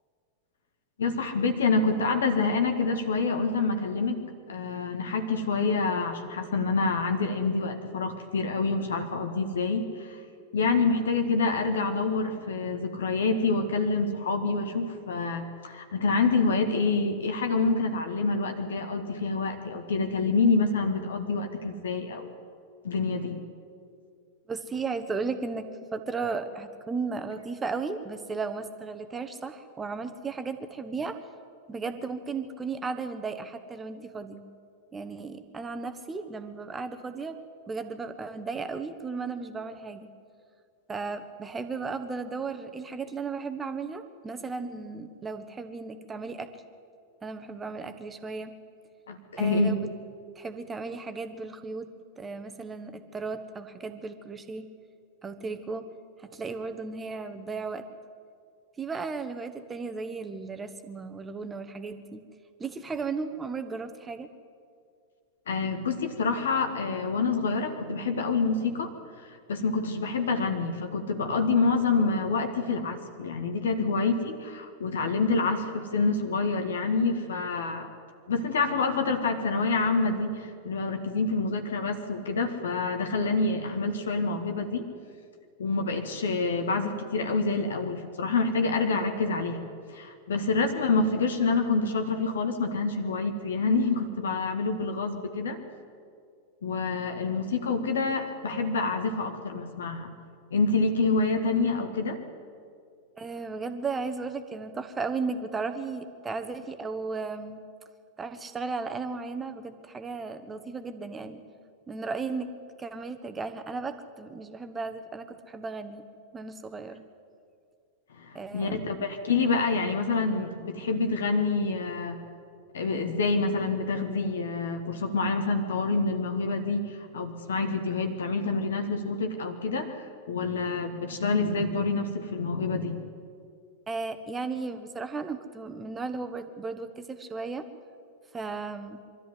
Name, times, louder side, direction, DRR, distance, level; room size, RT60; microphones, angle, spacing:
voice 1, 1.0-4.2 4.5-10.2 10.5-22.3 22.8-23.4 49.1-49.8 65.5-68.9 69.5-77.9 78.3-84.9 85.6-95.6 96.6-100.1 100.5-102.2 118.2-122.2 122.7-133.0, left 3 dB, 65° left, 6 dB, 1.8 m, -27 dB
voice 2, 24.5-31.2 31.7-34.4 34.9-37.4 37.7-40.1 40.9-46.5 47.2-48.5 49.4-49.9 50.3-51.9 52.2-54.7 55.2-55.9 56.2-57.8 58.8-62.2 62.6-64.3 103.2-107.6 108.2-111.4 111.9-112.5 112.8-116.1 116.3-117.1 118.3-118.8 133.9-137.6 138.3-139.0, right 4 dB, 15° right, 9 dB, 1.5 m, -35 dB
23.5 x 13.5 x 9.7 m, 2.3 s
figure-of-eight pair, 90°, 0 cm